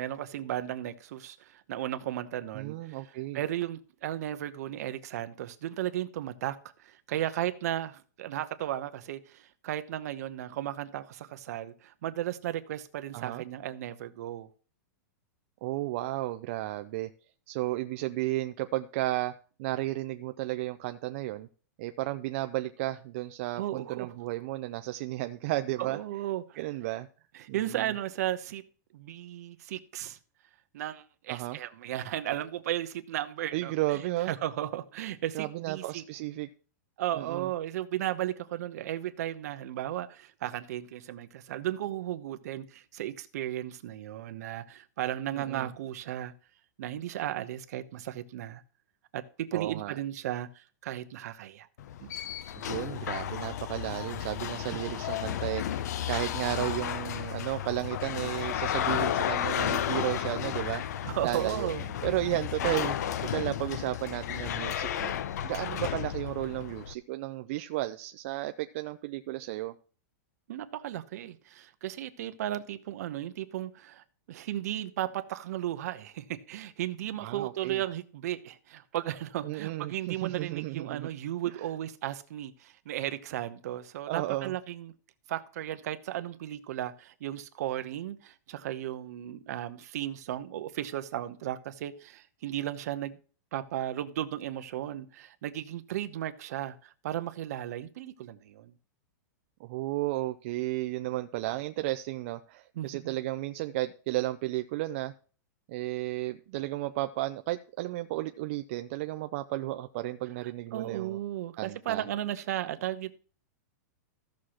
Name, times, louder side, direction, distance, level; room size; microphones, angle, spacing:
voice 1, 0.0-3.0 3.3-14.5 23.6-24.1 25.8-26.6 27.3-28.6 28.9-30.2 30.7-33.7 34.3-36.0 37.0-46.3 46.8-48.6 49.1-51.7 52.0-52.1 61.0-61.9 65.7-65.8 70.5-84.9 85.3-93.2 93.5-98.7 102.8-103.1 110.7-113.2, right 12 dB, 60° right, 0.8 m, -35 dB
voice 2, 2.5-3.4 13.1-13.4 15.6-17.1 17.5-19.3 19.6-21.5 21.8-26.0 26.6-27.1 27.5-27.9 31.3-31.6 33.5-34.3 35.3-36.5 37.1-37.5 45.4-45.7 49.5-50.0 52.6-61.7 62.0-65.1 65.4-69.7 77.2-77.8 79.4-81.1 81.5-81.7 84.1-84.5 99.6-105.1 105.7-111.2 111.6-112.0, right 17 dB, 45° right, 0.4 m, -33 dB
sound 1, 51.8-66.9, left 10 dB, 65° left, 0.6 m, -33 dB
14.5 x 6.4 x 2.9 m
supercardioid pair, 160°, 10 cm